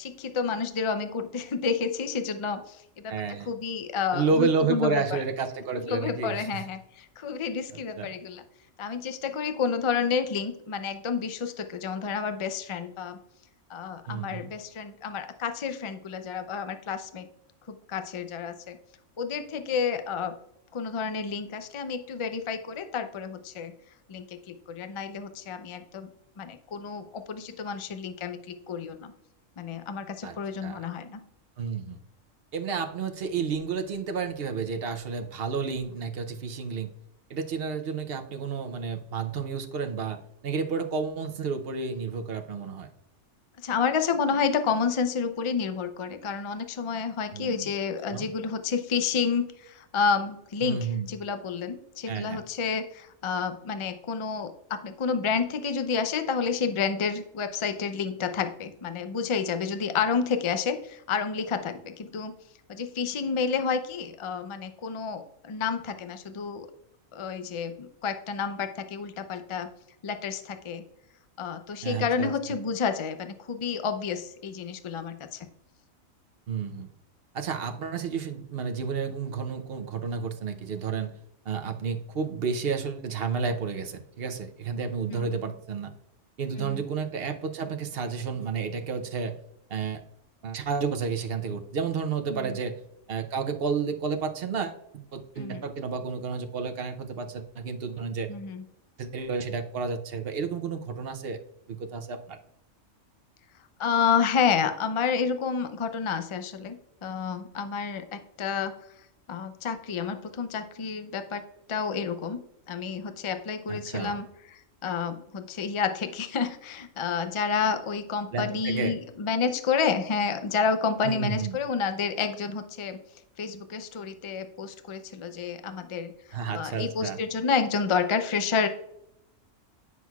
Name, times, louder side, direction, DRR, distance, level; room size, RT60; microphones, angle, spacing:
voice 1, 0.0-3.1 3.5-5.2 5.8-8.4 8.8-13.2 13.7-17.3 17.9-18.8 19.2-20.3 20.7-23.7 24.1-26.1 26.4-29.1 29.6-31.2 43.6-62.3 62.7-66.7 67.1-69.7 70.0-70.8 71.4-75.5 85.1-85.3 86.6-86.8 92.3-92.6 95.4-95.6 98.3-98.6 103.8-108.7 109.3-111.4 111.7-123.0 123.4-128.7, left 6 dB, 50° left, 8 dB, 0.3 m, -30 dB
voice 2, 3.1-3.5 4.1-6.6 8.0-8.1 14.1-14.5 30.2-30.4 30.6-30.8 31.6-32.0 32.5-36.9 37.3-42.9 47.3-47.7 48.1-48.3 50.6-51.1 52.1-52.4 71.8-72.3 76.5-76.9 77.3-81.1 81.5-85.9 86.4-89.4 89.7-90.0 90.4-92.8 93.1-98.3 99.0-101.4 101.7-102.4 113.7-114.2 118.3-118.9 121.0-121.6 126.3-127.2, right 5 dB, 55° right, 6 dB, 0.8 m, -31 dB
9.5 x 6.0 x 2.3 m, 0.80 s
omnidirectional pair, 1.4 m